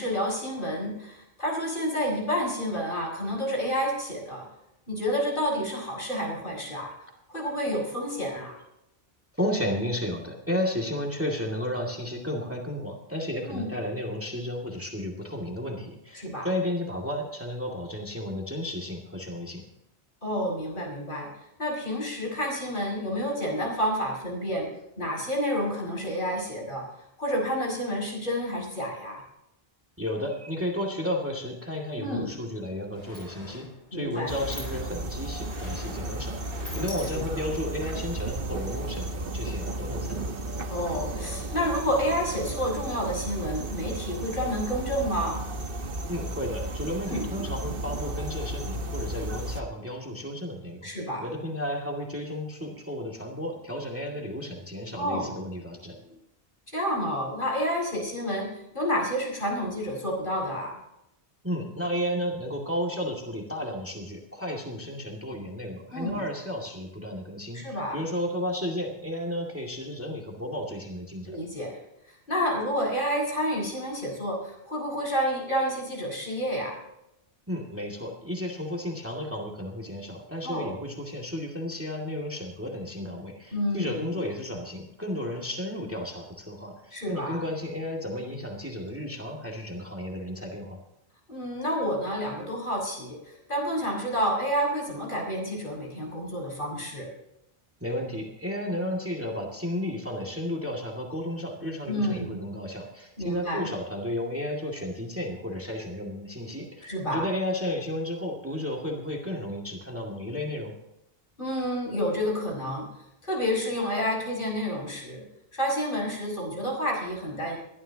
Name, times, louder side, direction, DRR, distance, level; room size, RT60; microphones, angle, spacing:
voice 1, 0.0-4.4 4.9-6.9 7.3-8.5 13.4-13.6 16.1-16.5 20.2-21.3 21.6-24.7 25.0-26.8 27.2-29.2 32.0-32.3 33.9-34.3 36.7-37.2 40.7-45.4 47.0-47.3 50.8-51.3 55.0-55.3 56.7-60.8 65.9-66.2 67.5-68.0 71.2-71.7 72.3-76.8 80.4-80.7 83.5-84.2 86.9-87.4 91.3-97.1 101.9-102.4 103.2-103.7 106.8-107.3 111.4-112.8 113.2-115.2 115.5-117.6, equal, 55° left, -2 dB, 6.8 m, -29 dB
voice 2, 9.4-19.6 30.0-36.4 36.7-40.3 46.1-50.9 51.2-56.2 61.4-71.4 77.5-90.8 97.8-110.7, left 1 dB, 10° right, 0 dB, 2.3 m, -33 dB
Sliding door, 32.4-32.5 32.7-37.6, left 1 dB, 85° left, 6.0 m, -44 dB
sound 1, 34.3-49.6, right 1 dB, 60° right, 1.4 m, -34 dB
22.0 x 13.0 x 2.9 m, 0.85 s
omnidirectional pair, 1.1 m